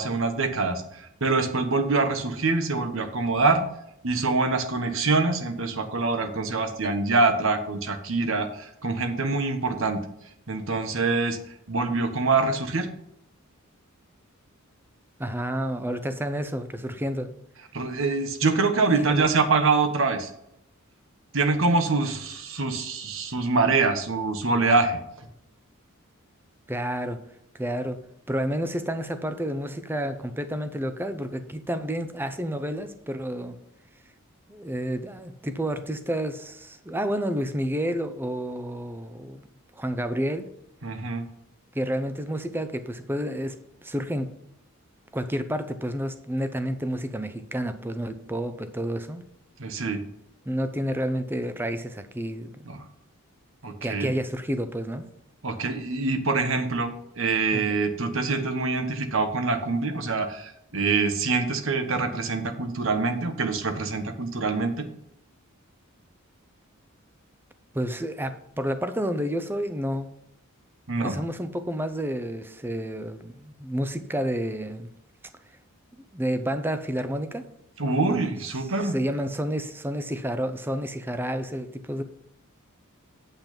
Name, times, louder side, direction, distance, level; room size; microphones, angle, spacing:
voice 1, 0.0-3.6 4.0-10.0 10.5-11.4 11.7-12.9 17.7-20.3 21.3-25.0 40.8-41.2 49.6-50.0 52.6-52.8 53.6-54.1 55.4-56.9 57.2-64.8 70.9-71.1 77.8-79.0, right 3 dB, 60° right, 1.2 m, -25 dB
voice 2, 15.2-17.3 18.9-19.4 26.7-27.2 27.6-28.0 28.3-33.5 34.5-39.5 39.8-40.5 41.7-43.5 43.8-44.3 45.1-49.2 50.5-52.8 53.8-55.0 57.5-57.6 67.7-70.1 71.0-74.9 75.9-77.4 77.8-78.2 78.8-82.0, equal, 10° right, 0.7 m, -30 dB
8.8 x 5.6 x 5.9 m
head